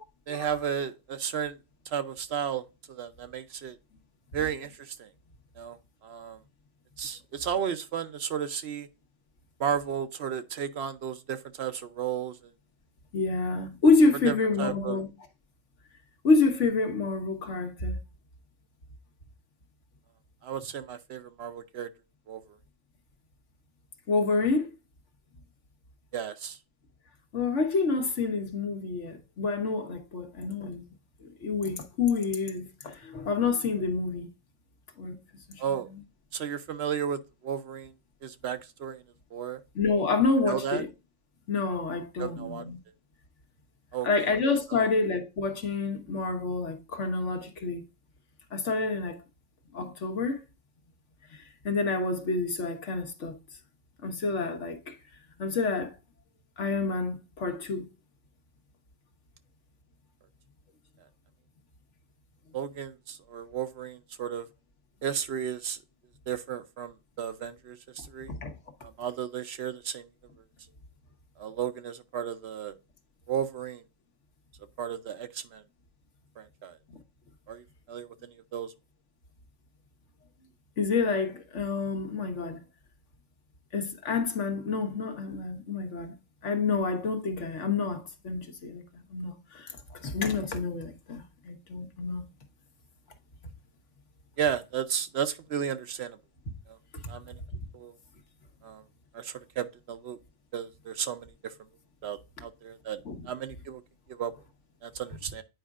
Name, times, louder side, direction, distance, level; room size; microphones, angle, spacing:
voice 1, 0.3-1.6 1.9-3.8 4.3-5.1 5.6-6.4 7.0-8.9 9.6-12.5 14.3-15.0 20.4-21.9 22.3-22.4 26.1-26.6 35.6-35.9 36.3-37.9 38.2-39.0 39.3-39.6 40.5-40.8 42.2-42.6 43.9-44.3 44.7-44.9 62.5-64.5 65.0-65.8 66.3-68.3 68.8-70.1 71.4-72.7 73.3-73.8 74.8-75.6 76.4-76.8 77.5-78.7 94.4-96.2 96.7-96.8 97.1-97.4 97.7-97.9 98.6-98.8 99.1-100.2 100.5-101.5 102.0-103.0 103.3-103.8 104.1-104.3 104.8-105.4, right 8 dB, 65° right, 0.8 m, -34 dB
voice 2, 13.1-15.1 16.2-18.0 24.1-24.7 27.3-30.9 31.2-34.3 35.0-35.2 35.7-36.0 39.7-40.9 41.5-42.8 44.0-47.8 48.5-49.2 49.7-50.4 51.3-53.3 54.0-55.0 55.4-55.9 56.6-57.9 68.3-68.5 76.9-77.0 80.8-82.6 83.7-86.1 86.4-92.2 103.0-103.3, left 4 dB, 70° left, 1.5 m, -28 dB
9.0 x 5.0 x 2.4 m
omnidirectional pair, 1.3 m